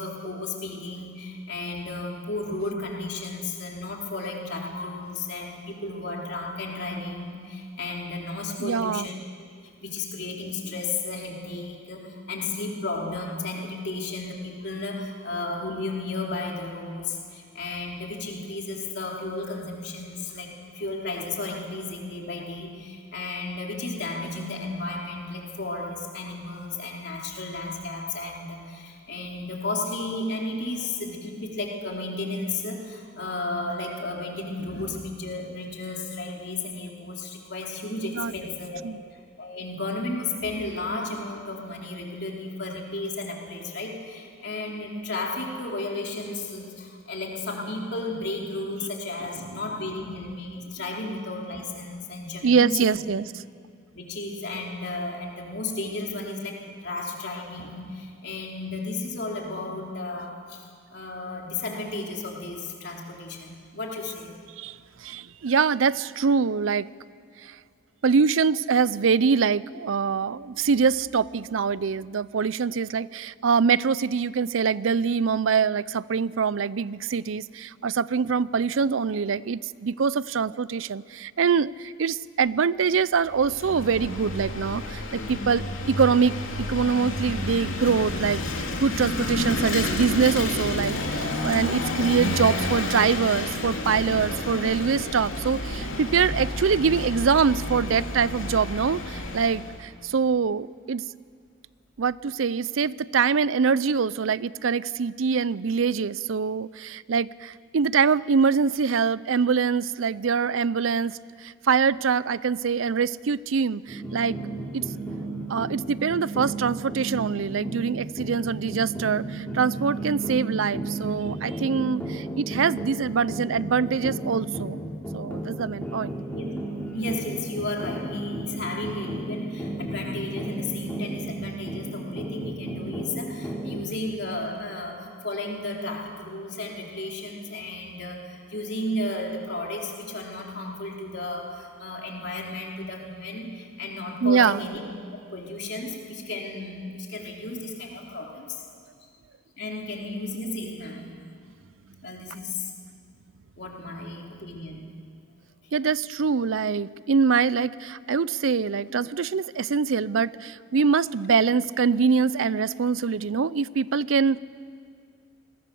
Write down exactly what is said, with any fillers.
overspeeding and uh, poor road conditions, uh, not following traffic rules, and people who are drunk and driving, and the noise Yeah, pollution, which is creating stress, uh, headache, uh, and sleep problems and irritation. The people uh, who live nearby the roads, and which increases the fuel consumptions, like fuel prices are increasing day by day, and which is damaging the environment, like forests, animals, and natural landscapes, and and costly, and it is a little bit like uh, maintenance, uh, like uh, maintaining roads, bridges, bridges, railways, and airports requires huge yeah, expense, that's true. and government must spend a large amount of money regularly for repairs and upgrades, right? And traffic violations, uh, like some people break rules such as not wearing helmets, driving without license, and jumping Yes, yes, safely, yes. which is, and uh, and the most dangerous one is like rash driving, and this is all about uh, uh, disadvantages of this transportation. What you say? Yeah, that's true. Like pollution has very like uh, serious topics nowadays. The pollution is like uh, metro city, you can say like Delhi, Mumbai are, like suffering from like big big cities are suffering from pollution only, like it's because of transportation. And its advantages are also very good, like now like people economic economically they grow, like good transportation such as business also, like and it's create jobs for drivers, for pilots, for railway staff. So people are actually giving exams for that type of job, no? Like, so it's what to say, it saves the time and energy also, like it connects city and villages. So like in the time of emergency help, ambulance, like there are ambulance, fire truck, I can say, and rescue team, like it's uh, it's depend on the first transportation only, like during accidents or disaster transport can save lives. So I think it has disadvantages and advantages also. So that's the main point. Yes, yes, you are right. It's having even advantages and the same time disadvantages. The only thing we can do is uh, using, uh, uh, following the traffic rules and regulations, and uh, using the, the products which are not harmful to the uh, environment, to the human, and not causing Yeah. any pollutions, which can which can reduce this kind of problems, and can be used in a safe manner. Well, this is what my opinion. Yeah, that's true. Like in my like I would say like transportation is essential, but we must balance convenience and responsibility. No, if people can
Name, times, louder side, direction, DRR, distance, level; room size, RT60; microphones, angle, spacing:
voice 1, 0.0-9.1 9.6-38.8 39.4-52.7 53.9-60.7 60.9-64.3 126.3-126.4 126.9-144.8 145.3-148.6 149.6-151.1 152.0-152.7 153.6-154.8, left 2 dB, 55° left, 0 dB, 3.7 m, -33 dB
voice 2, 8.6-9.1 38.1-38.3 38.8-39.0 52.4-53.3 64.6-66.9 67.4-67.6 68.0-101.0 102.0-114.4 114.7-114.9 115.5-124.8 125.1-126.1 144.2-144.7 155.7-164.4, right 5 dB, 85° right, 19 dB, 0.5 m, -24 dB
Vehicle / Engine, 83.2-99.8, left 2 dB, 85° left, 2.8 m, -30 dB
sound 1, 113.9-133.8, right 2 dB, 10° left, 3.6 m, -34 dB
27.0 x 21.5 x 7.0 m, 2.2 s
head